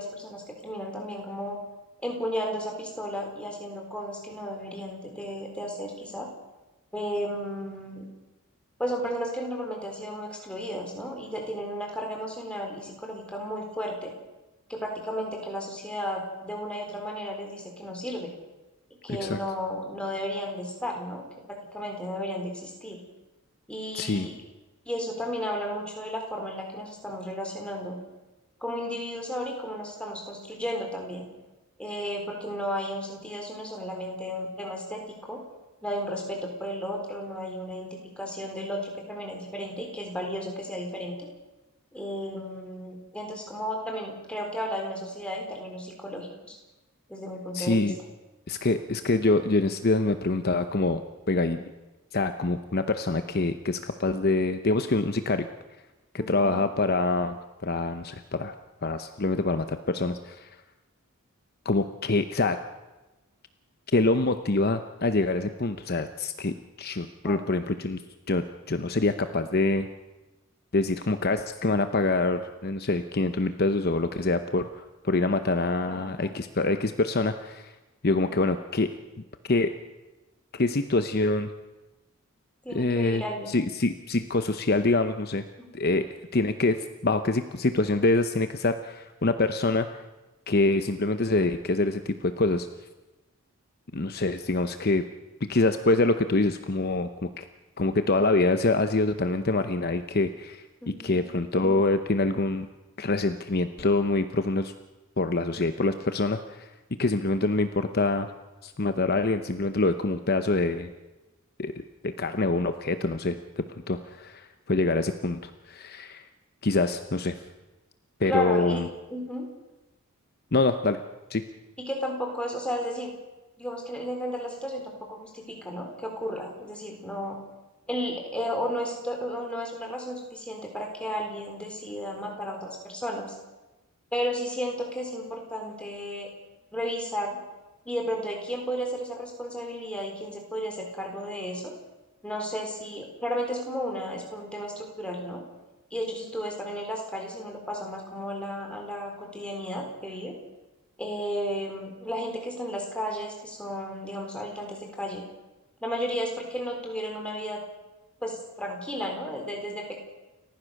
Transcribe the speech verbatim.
personas que terminan también como empuñando esa pistola y haciendo cosas que no deberían de, de, de hacer quizá, eh, pues son personas que normalmente han sido muy excluidas, ¿no? Y tienen una carga emocional y psicológica muy fuerte, que prácticamente que la sociedad de una y otra manera les dice que no sirve, que no, no deberían de estar, ¿no? Que prácticamente no deberían de existir. Sí. Y, y eso también habla mucho de la forma en la que nos estamos relacionando como individuos ahora y cómo nos estamos construyendo también. Eh, porque no hay un sentido, sino solamente un tema estético, no hay un respeto por el otro, no hay una identificación del otro que también es diferente y que es valioso que sea diferente. Eh, entonces, como también creo que habla de una sociedad en términos psicológicos, desde mi punto de vista. Sí, es que, es que yo, yo en estos días me preguntaba como, oiga, y, o sea, como una persona que, que es capaz de, digamos que un, un sicario, que trabaja para, para no sé, para, para simplemente para matar personas, como que, o sea, ¿qué lo motiva a llegar a ese punto? O sea, es que yo, por, por ejemplo, yo, yo, yo no sería capaz de, de decir como cada vez que me van a pagar, no sé, quinientos mil pesos o lo que sea por, por ir a matar a X, a X persona. Yo como que, bueno, ¿qué, qué, qué situación eh, sí, sí, psicosocial, digamos, no sé, eh, tiene que, bajo qué situación de esas tiene que estar una persona que simplemente se dedique a hacer ese tipo de cosas? No sé, digamos que quizás puede ser lo que tú dices, como, como que, como que toda la vida se ha, ha sido totalmente marginada y que, y que de pronto eh, tiene algún resentimiento muy profundo por la sociedad y por las personas y que simplemente no le importa matar a alguien, simplemente lo ve como un pedazo de, de, de carne o un objeto, no sé, de pronto puede llegar a ese punto. Quizás, no sé, Claro, pero... y, ujú. No, no, dale, sí, Y que tampoco es, o sea, es decir, digamos que el entender la situación tampoco justifica, ¿no? Que ocurra, es decir, no, el, eh, o, no es, to- o no es una razón suficiente para que alguien decida matar a otras personas, pero sí siento que es importante revisar y de pronto de quién podría ser esa responsabilidad y quién se podría hacer cargo de eso. No sé si, claramente es como una, es como un tema estructural, ¿no? Y de hecho si tú ves también en las calles, uno lo pasa más como a la, a la cotidianidad que vive, eh, la gente que está en las calles, que son, digamos, habitantes de calle, la mayoría es porque no tuvieron una vida, pues, tranquila, ¿no? Desde, desde pequeños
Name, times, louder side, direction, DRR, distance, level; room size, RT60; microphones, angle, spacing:
voice 1, 0.0-1.6 2.0-6.3 6.9-8.1 8.8-14.1 14.7-18.3 19.0-23.0 23.7-24.4 24.9-28.0 28.6-31.3 31.8-35.4 35.8-41.3 41.9-46.6 47.1-47.9 56.2-56.6 67.2-67.5 75.9-76.3 82.6-83.6 85.6-86.0 100.8-101.3 118.2-119.5 121.8-123.1 123.6-127.4 127.9-133.3 134.1-136.3 136.7-137.4 137.9-141.7 142.2-145.4 145.9-150.3 151.0-155.2 155.8-157.6 158.2-160.0, equal, 5° left, 1 dB, 4.1 m, -33 dB
voice 2, 19.1-19.4 23.9-24.3 47.5-47.9 48.5-51.0 51.3-51.6 52.1-55.5 56.1-58.5 58.8-60.5 61.6-62.6 63.9-68.0 68.3-69.9 70.7-77.7 78.0-78.9 79.5-79.7 80.5-81.5 82.7-83.2 83.5-85.4 85.7-86.0 86.3-86.8 87.0-89.9 90.5-92.7 93.9-95.0 95.5-97.4 97.8-100.6 101.0-102.7 103.0-104.7 105.2-106.7 107.0-108.3 108.6-110.9 111.6-111.7 112.0-116.2 116.6-117.3 118.2-118.9 120.5-121.0 121.3-121.4, left 2 dB, 45° left, 9 dB, 0.8 m, -25 dB
29.5 x 15.0 x 6.5 m, 1.1 s
head